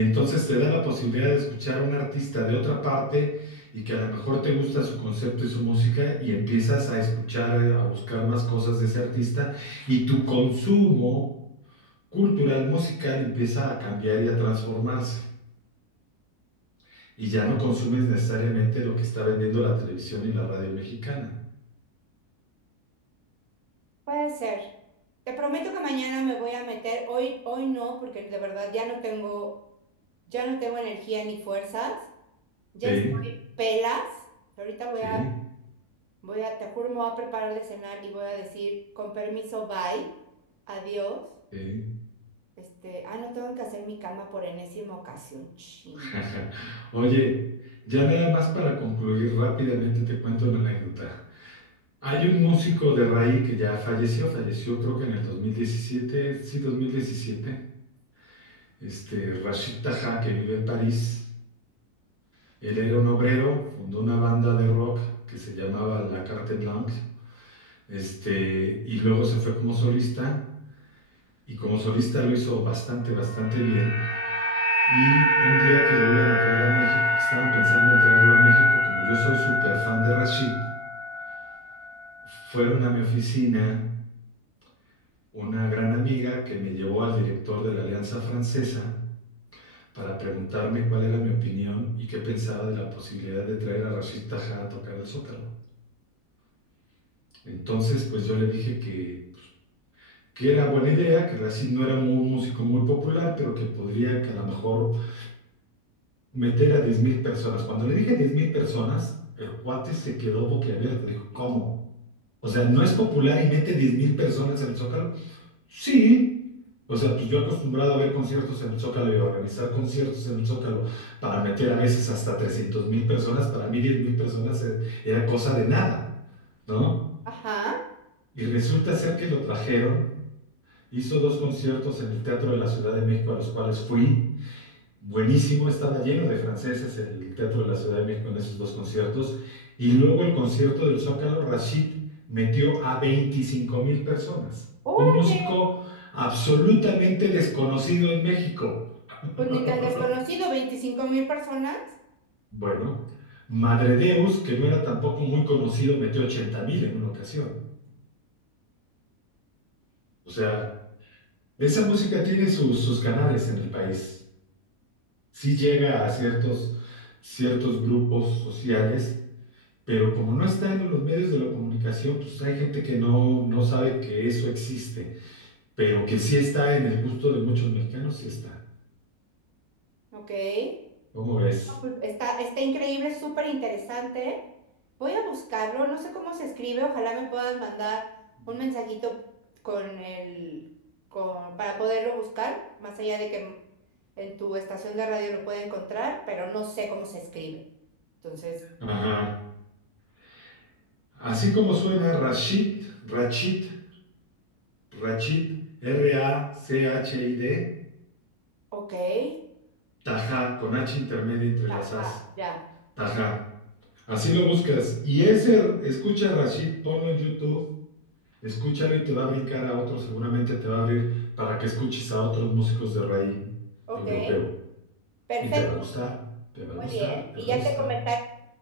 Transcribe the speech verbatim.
Entonces te da la posibilidad de escuchar a un artista de otra parte y que a lo mejor te gusta su concepto y su música y empiezas a escuchar, a buscar más cosas de ese artista y tu consumo cultural, musical empieza a cambiar y a transformarse. Y ya no consumes necesariamente lo que está vendiendo la televisión y la radio mexicana. Puede ser. Te prometo que mañana me voy a meter, hoy, hoy no, porque de verdad ya no tengo, ya no tengo energía ni fuerzas, ya sí. Estoy pelas, ahorita voy sí. a, voy a, te juro me voy a preparar de cenar y voy a decir, con permiso, bye, adiós. Sí. Este, ah, no tengo que hacer mi cama por enésima ocasión. Oye, ya nada más para concluir rápidamente te cuento una anécdota. Hay un músico de raíz que ya falleció, falleció creo que en el dos mil diecisiete, sí, dos mil diecisiete, este, Rachid Taha, que vive en París. Él era un obrero, fundó una banda de rock que se llamaba La Carte Blanche, este, y luego se fue como solista, y como solista lo hizo bastante, bastante bien. Y un día que lo iban a traer a México, que estaban pensando en traerlo a México, como yo soy súper fan de Rachid, fueron a mi oficina una gran amiga que me llevó al director de la Alianza Francesa para preguntarme cuál era mi opinión y qué pensaba de la posibilidad de traer a Rachid Taha a tocar el Zócalo. Entonces, pues yo le dije que, pues, que era buena idea, que Rachid no era un músico muy popular, pero que podría, que a lo mejor meter a diez mil personas. Cuando le dije diez mil personas, el cuate se quedó boquiabierto, dijo, ¿cómo? O sea, ¿no es popular y mete diez mil personas en el Zócalo? Sí. O sea, pues yo acostumbrado a ver conciertos en el Zócalo y a organizar conciertos en el Zócalo para meter a veces hasta trescientas mil personas. Para mí diez mil personas era cosa de nada, ¿no? Ajá. Y resulta ser que lo trajeron, hizo dos conciertos en el Teatro de la Ciudad de México a los cuales fui. Buenísimo, estaba lleno de franceses el Teatro de la Ciudad de México en esos dos conciertos. Y luego el concierto del Zócalo, Rachid metió a veinticinco mil personas. ¡Oye! Un músico absolutamente desconocido en México. Pues ni tan desconocido, veinticinco mil personas. Bueno, Madre Deus, que no era tampoco muy conocido, metió ochenta mil en una ocasión. O sea, esa música tiene sus, sus canales en el país. Sí llega a ciertos, ciertos grupos sociales, pero como no está en los medios de la comunicación, pues hay gente que no, no sabe que eso existe, pero que sí está en el gusto de muchos mexicanos, sí está. Ok. ¿Cómo ves? No, pues está, está increíble, súper interesante. Voy a buscarlo, no sé cómo se escribe, ojalá me puedan mandar un mensajito con el, con, para poderlo buscar, más allá de que en tu estación de radio lo pueda encontrar, pero no sé cómo se escribe. Entonces... Ajá. Así como suena Rachid, Rachid, Rachid, R A C H I D. Ok. Taha, con H intermedia entre las As. Ya. Taha. Así lo buscas. Y ese, escucha Rachid, ponlo en YouTube, escúchalo y te va a brincar a otro, seguramente te va a abrir para que escuches a otros músicos de raíz okay. europeo. Perfecto. Y te va a gustar, te va a Muy gustar. Bien. Y ya te comentaré.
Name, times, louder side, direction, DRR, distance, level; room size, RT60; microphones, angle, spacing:
voice 1, 0.0-11.3 12.1-15.2 16.9-21.3 32.8-33.2 35.0-35.3 41.5-41.9 45.9-47.4 47.8-51.6 52.0-57.6 58.2-58.5 58.8-61.2 62.6-67.0 67.3-70.4 71.5-74.0 74.3-74.5 74.9-80.6 82.3-83.9 85.3-89.0 89.5-95.4 97.4-99.5 100.0-105.2 106.3-109.1 109.4-111.7 112.4-115.4 115.7-116.3 116.9-126.0 126.7-127.0 128.3-130.1 130.9-134.7 135.0-141.9 142.3-144.6 145.0-148.8 149.6-150.0 152.5-153.0 153.3-157.5 160.3-160.6 161.6-164.2 165.3-169.1 169.9-175.5 175.8-178.5 181.1-181.7 198.8-199.3 200.2-200.5 201.1-203.7 204.9-205.5 205.8-207.7 210.0-212.2 213.0-213.4 214.1-217.6 218.4-223.5 223.9-224.5 225.4-226.2 226.5-227.6, equal, 10° left, -7 dB, 1.0 m, -25 dB
voice 2, 24.1-24.7 25.3-29.5 30.3-31.9 32.7-33.3 33.6-34.0 34.6-35.2 36.2-40.0 40.7-41.2 42.6-46.1 127.3-127.8 144.8-145.5 149.4-151.8 180.1-180.7 181.8-184.4 185.0-188.0 188.5-189.1 189.6-190.6 191.1-193.5 194.2-197.6 198.2-198.6 208.7-209.3 211.7-212.6 223.9-224.3 225.3-225.7 226.8-228.2, right 3 dB, 70° right, 1 dB, 1.0 m, -30 dB
sound 1, 73.2-81.5 81.8-82.0, left 1 dB, 65° left, 1.0 m, -22 dB
3.0 x 2.6 x 2.6 m, 0.76 s
omnidirectional pair, 1.6 m